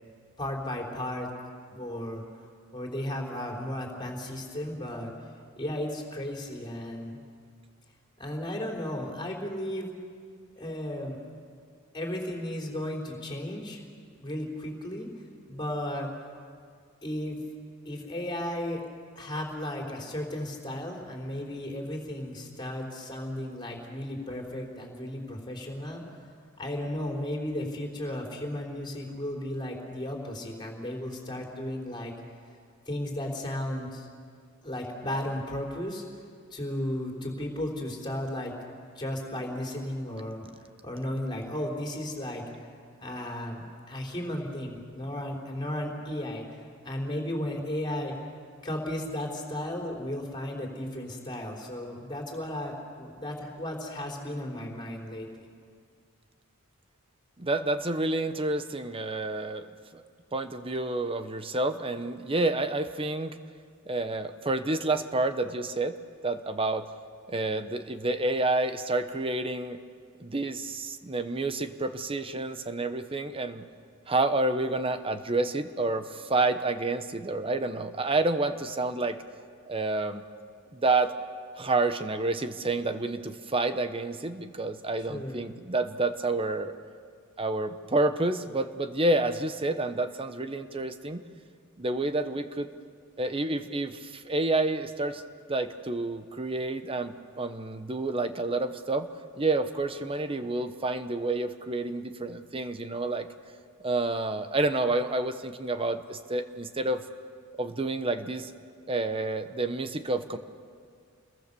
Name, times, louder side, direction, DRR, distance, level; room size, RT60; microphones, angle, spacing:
voice 1, 0.4-1.3 1.7-2.2 2.7-5.1 5.6-7.2 8.2-9.9 10.6-11.2 11.9-13.8 14.2-15.1 15.5-16.1 17.0-17.4 17.9-18.8 19.2-26.0 26.6-32.1 32.9-34.1 34.6-36.0 36.5-38.5 39.0-40.5 40.8-42.4 43.0-43.6 43.9-48.1 48.6-55.5 85.1-85.4, left 1 dB, 20° left, 0 dB, 4.0 m, -34 dB
voice 2, 57.4-59.7 59.9-60.0 60.3-63.4 63.9-66.0 66.2-66.8 67.3-69.8 70.2-73.6 74.1-79.2 79.7-80.2 80.7-81.1 81.5-86.7 87.4-91.2 91.8-92.7 93.2-95.2 95.5-99.1 99.4-103.3 103.8-107.0 107.6-108.5 108.9-110.4, right 2 dB, 25° right, 10 dB, 0.9 m, -29 dB
29.0 x 22.0 x 6.9 m, 2.1 s
head